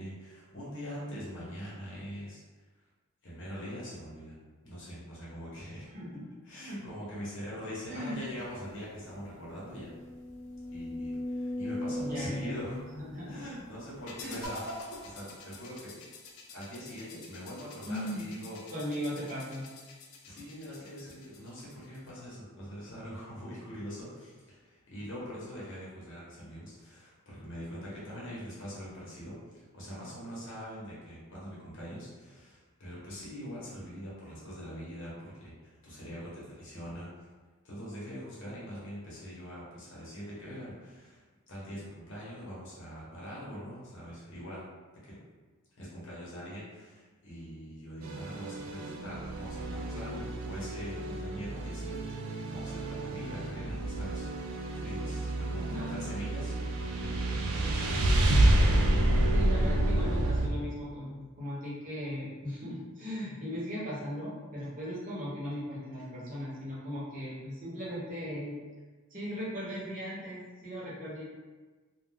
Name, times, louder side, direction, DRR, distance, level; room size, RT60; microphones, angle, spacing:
voice 1, 0.0-2.4 3.2-4.4 4.6-5.9 6.4-9.9 10.7-12.8 13.3-15.9 16.5-18.6 20.2-37.1 37.6-44.6 45.0-45.2 45.8-54.3 54.7-56.6 56.9-57.2 57.5-57.8, equal, 60° left, -7 dB, 0.9 m, -43 dB
voice 2, 5.7-6.3 7.9-8.2 12.0-13.4 14.2-14.4 17.8-18.3 18.7-19.6 55.6-56.0 59.1-68.6 69.1-71.2, equal, 40° right, -8 dB, 1.0 m, -38 dB
sound 1, 8.4-8.5 8.9-9.0 9.5-13.8 14.4-14.5, left 1 dB, 35° left, 0.6 m, -39 dB
sound 2, 14.1-22.1, left 2 dB, 80° left, 0.4 m, -47 dB
sound 3, 48.0-60.5, right 1 dB, 70° right, 0.4 m, -29 dB
2.4 x 2.2 x 3.5 m, 1.3 s
head